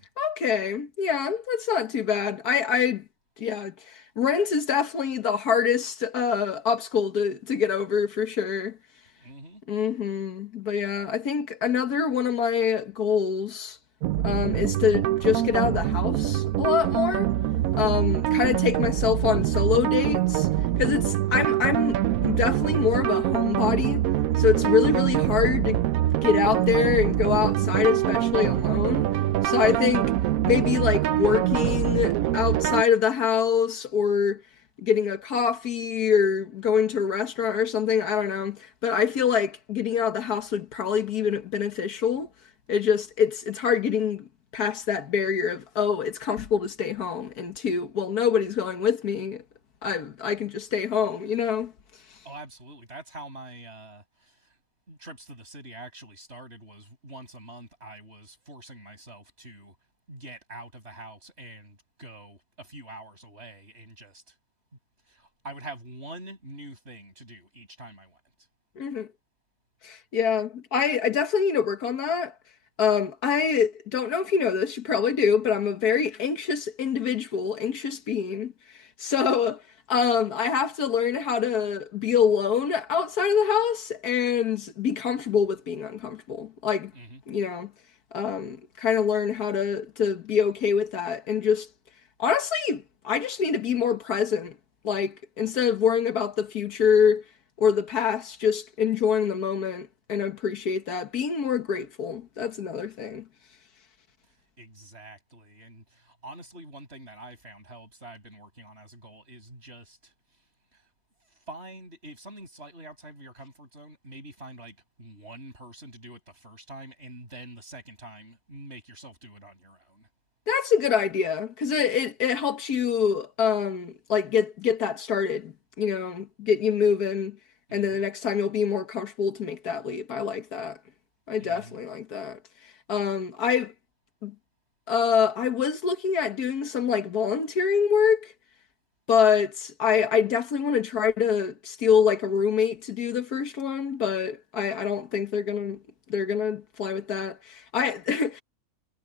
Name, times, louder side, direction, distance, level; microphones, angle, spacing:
voice 1, 0.2-3.0 3.4-8.8 9.7-13.8 14.2-17.3 17.7-20.5 20.8-24.0 24.4-25.8 26.2-29.1 29.4-30.1 30.5-34.4 34.8-42.3 42.7-44.3 44.5-49.4 49.8-51.7 68.8-69.1 69.8-72.3 72.8-78.5 79.0-79.6 79.9-86.9 87.3-87.7 88.1-91.7 92.2-94.6 94.8-97.2 97.6-103.2 120.5-127.4 127.7-130.8 131.3-132.4 132.9-133.7 134.2-134.3 134.9-138.3 139.1-145.8 146.1-148.4, left 7 dB, 80° left, 1.9 m, -25 dB
voice 2, 9.2-9.6 29.4-29.8 52.0-54.6 54.9-59.8 60.1-64.4 65.0-68.2 86.9-87.2 104.2-110.4 110.7-110.9 111.2-120.1 127.7-128.1 131.4-131.8, right 1 dB, 45° right, 7.1 m, -45 dB
sound 1, 14.0-32.8, right 13 dB, 75° right, 1.0 m, -24 dB
omnidirectional pair, 1.6 m